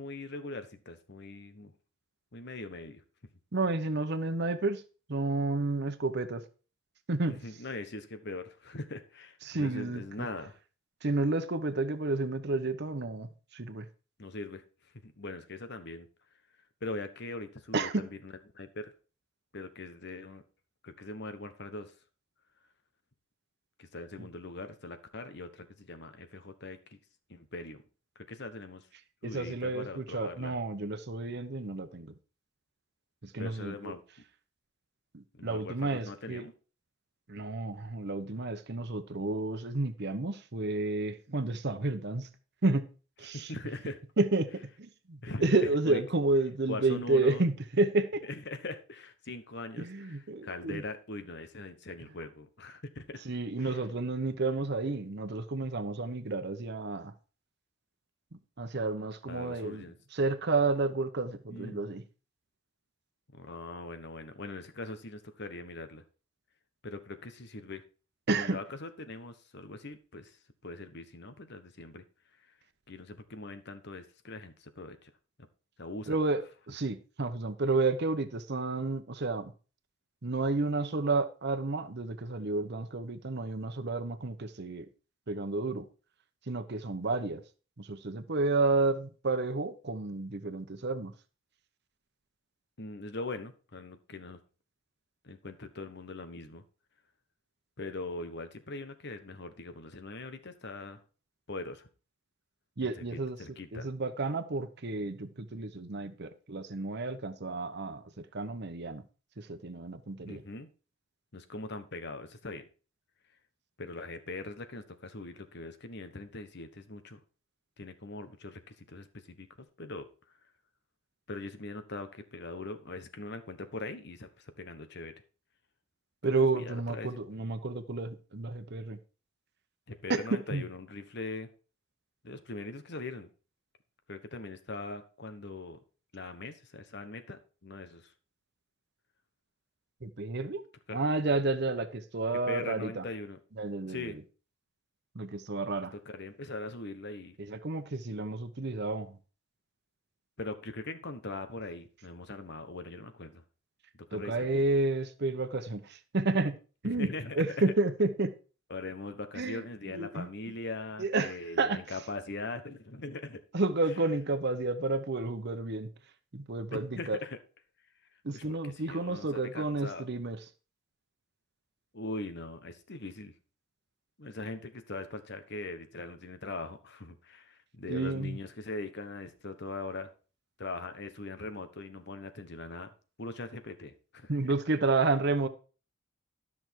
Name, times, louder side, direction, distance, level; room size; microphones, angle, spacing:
voice 1, 0.0-1.7 2.3-3.0 7.4-10.6 14.2-16.1 16.8-18.9 19.5-20.4 20.8-21.9 23.8-27.0 27.3-27.8 28.1-28.9 29.2-30.5 33.4-34.0 35.3-36.5 43.3-44.0 45.2-46.0 46.7-47.4 48.2-53.2 53.6-53.8 59.2-59.9 61.5-61.9 63.3-66.0 66.8-67.8 68.3-72.0 72.5-72.6 72.9-75.1 75.8-76.2 92.8-94.4 95.2-96.6 97.8-101.0 101.5-101.9 102.8-103.9 110.3-110.7 111.3-112.7 113.8-117.2 117.8-120.1 121.3-125.1 126.5-127.2 129.9-131.5 132.2-133.3 134.1-135.8 136.1-138.1 140.9-141.0 142.5-143.4 143.9-144.2 145.9-147.4 150.4-153.4 153.9-154.7 156.9-157.7 158.7-163.4 163.8-163.9 166.7-167.4 168.3-170.0 171.9-173.3 174.2-180.1 180.6-182.9 183.2-184.5, left 2 dB, 60° left, 1.2 m, -41 dB
voice 2, 3.5-4.8 5.1-6.4 7.1-7.4 9.4-10.0 11.0-13.9 17.7-18.0 29.2-32.1 33.2-33.9 35.1-36.4 37.3-42.3 42.6-42.9 43.2-43.5 44.2-48.2 49.8-50.8 53.2-57.1 58.6-59.8 60.1-62.0 68.3-68.6 76.1-79.5 80.2-84.9 85.3-85.9 86.5-87.4 87.8-91.1 102.8-103.4 103.7-109.0 109.4-110.4 126.2-129.0 130.1-130.7 140.0-140.6 140.9-143.0 143.6-144.2 145.1-145.9 147.4-149.2 154.1-156.6 156.8-157.1 157.4-158.3 159.3-159.6 159.9-160.3 161.0-161.8 163.5-165.9 166.3-167.2 168.2-170.4 177.9-178.4 184.3-185.5, right 3 dB, 60° right, 1.0 m, -31 dB
12.5 x 6.2 x 4.6 m
head